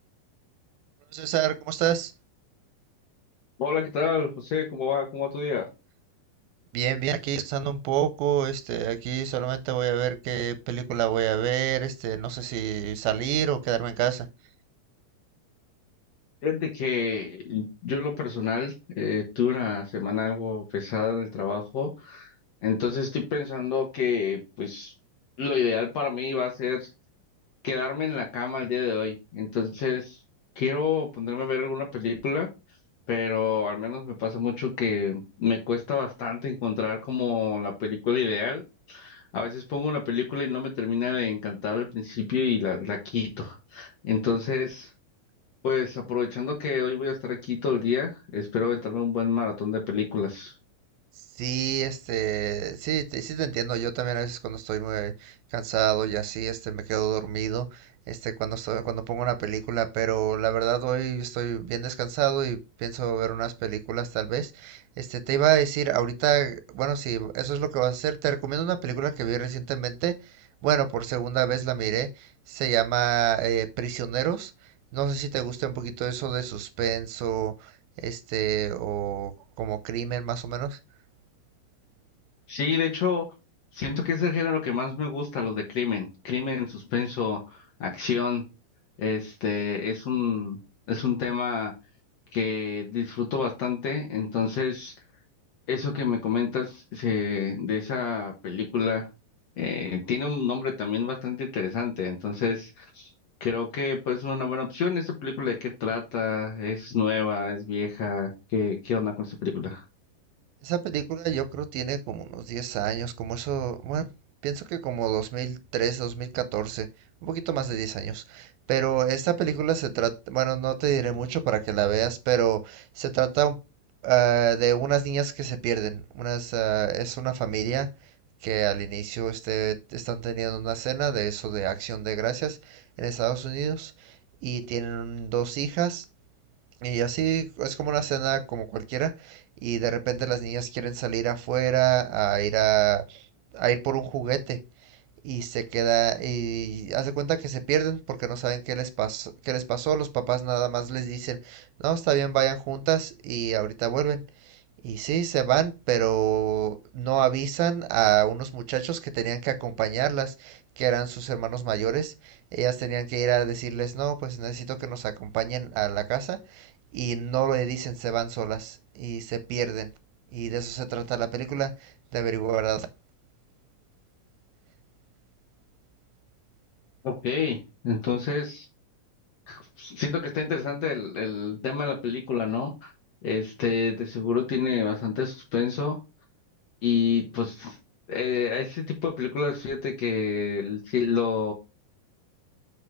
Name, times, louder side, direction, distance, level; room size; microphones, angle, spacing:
voice 1, 1.1-2.1 6.7-14.3 51.4-70.2 70.6-74.5 74.9-77.7 78.0-79.3 79.6-80.8 110.6-114.1 114.4-116.9 117.2-123.6 124.0-127.9 128.4-134.2 134.4-136.1 136.8-143.2 143.5-144.6 145.2-154.6 154.8-169.9 170.3-172.9, right 10 dB, 85° right, 2.5 m, -27 dB
voice 2, 3.6-5.7 16.4-22.3 22.6-24.9 25.4-26.9 27.6-30.2 30.6-32.5 33.1-38.6 38.9-44.9 45.6-50.5 82.5-83.3 83.7-87.4 87.8-88.4 89.0-90.6 90.9-91.7 92.3-94.9 95.7-99.1 99.6-103.1 103.4-109.8 177.0-178.7 179.5-182.9 183.2-186.0 186.8-187.8 188.1-191.5, left 6 dB, 60° left, 1.7 m, -28 dB
7.9 x 2.8 x 4.7 m
omnidirectional pair, 4.0 m